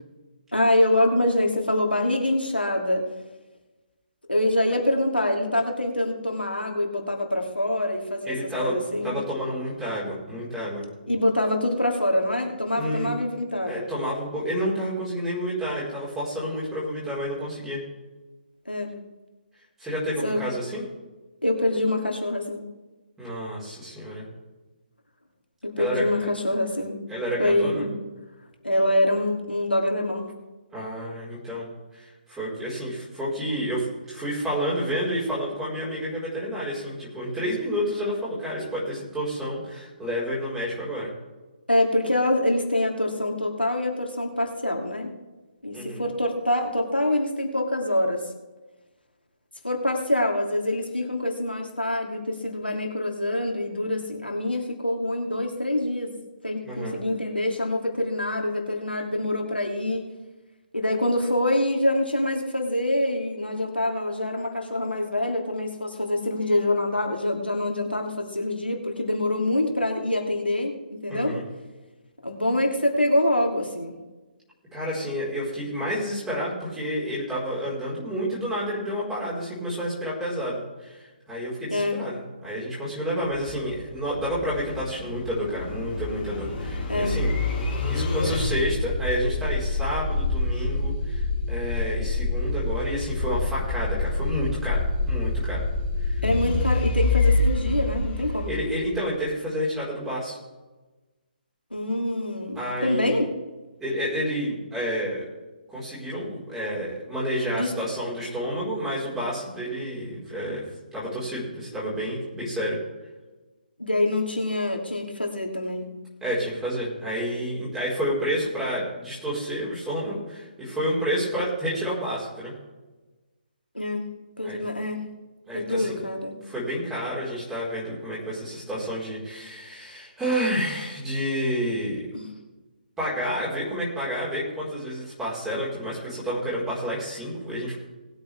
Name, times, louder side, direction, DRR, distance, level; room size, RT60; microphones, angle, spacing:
voice 1, 0.5-3.1 4.3-9.2 11.1-13.9 18.7-18.9 20.2-20.4 21.4-22.6 25.6-27.0 27.4-28.0 28.6-30.3 41.7-45.1 45.6-48.3 49.6-56.1 56.4-60.0 60.7-71.4 72.2-74.0 81.7-82.1 86.9-87.2 96.2-98.5 101.7-103.3 107.6-107.7 113.8-115.9 123.7-124.1 124.4-125.0 125.5-126.3 132.1-132.3, left 1 dB, 85° left, 1 dB, 2.7 m, -25 dB
voice 2, 8.3-8.8 9.0-10.8 12.8-13.1 13.7-17.8 19.8-20.8 23.2-24.3 25.8-26.3 27.1-27.9 30.7-31.7 31.9-41.1 45.7-46.0 56.6-57.0 71.1-71.4 74.7-87.3 87.9-95.6 96.0-96.2 98.5-100.4 102.5-103.2 103.8-105.3 105.7-110.6 110.9-112.8 116.2-122.5 124.4-124.6 125.5-125.9 126.4-132.1 133.0-137.8, equal, 10° right, -7 dB, 4.5 m, -29 dB
sound 1, 83.2-99.2, left 3 dB, 25° left, 4.0 m, -27 dB
19.5 x 8.8 x 3.5 m, 1.2 s
figure-of-eight pair, 140°, 5 cm